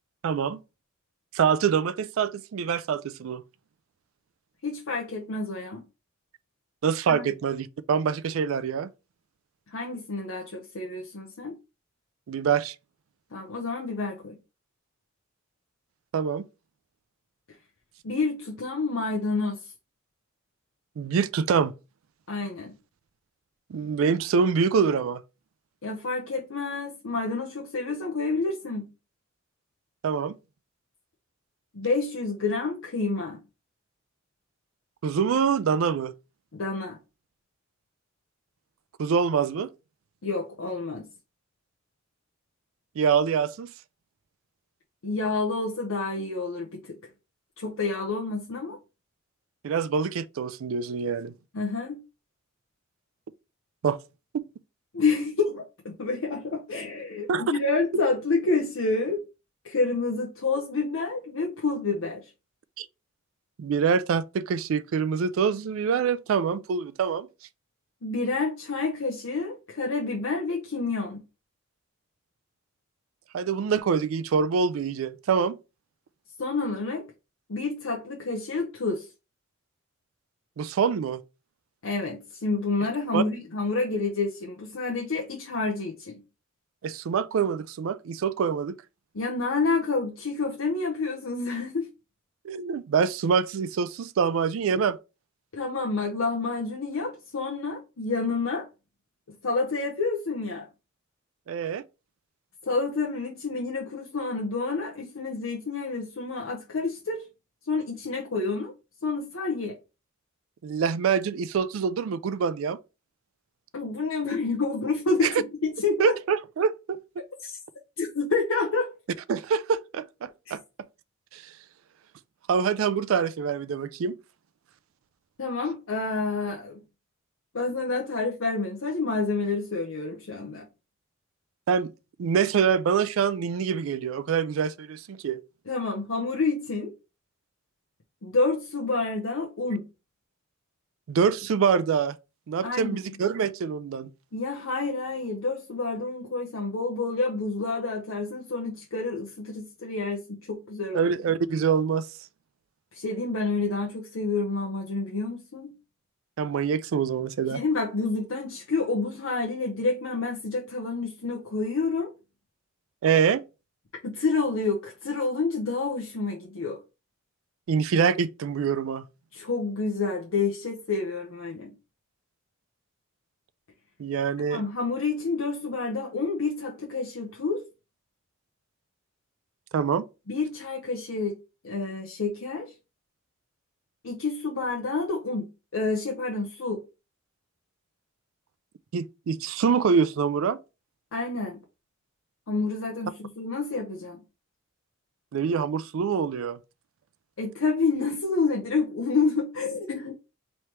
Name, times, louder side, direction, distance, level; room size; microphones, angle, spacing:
voice 1, 0.2-0.6 1.3-3.4 6.8-8.9 12.3-12.7 16.1-16.4 21.0-21.7 23.7-25.2 30.0-30.3 35.0-36.1 39.0-39.7 43.0-43.7 49.6-51.3 53.8-54.0 54.3-54.5 57.3-57.4 62.8-62.9 63.6-67.3 73.3-75.6 80.6-81.2 83.1-83.2 86.8-88.7 92.4-95.0 101.5-101.8 110.6-112.8 115.2-115.3 116.0-117.2 119.3-120.6 121.3-121.4 122.5-124.2 131.7-131.9 132.2-135.4 141.1-142.2 142.5-144.1 150.9-152.1 156.4-157.6 163.0-163.4 167.7-169.0 174.0-174.6 179.7-180.0 188.9-190.6 195.3-196.6, right 6 dB, 75° right, 0.4 m, -25 dB
voice 2, 4.6-5.8 7.1-7.3 9.7-11.5 13.3-14.4 18.0-19.7 22.3-22.7 25.8-28.9 31.7-33.4 36.5-37.0 40.2-41.1 45.0-47.0 47.6-48.8 51.5-52.0 54.9-59.2 59.6-62.3 68.0-71.2 76.4-77.0 77.5-79.1 81.8-86.2 89.1-91.9 95.5-98.7 99.4-100.7 102.7-107.2 107.7-108.7 109.0-109.8 113.7-116.2 117.4-117.6 118.0-118.9 125.4-126.8 127.5-130.7 135.7-136.9 138.2-139.9 142.6-143.0 144.3-151.1 152.9-155.7 157.5-162.1 164.0-166.8 169.3-171.7 174.5-177.6 180.3-181.4 181.6-182.7 184.0-186.8 191.1-191.6 192.5-194.2 197.4-200.1, left 3 dB, 85° left, 0.7 m, -28 dB
3.2 x 3.0 x 4.5 m
head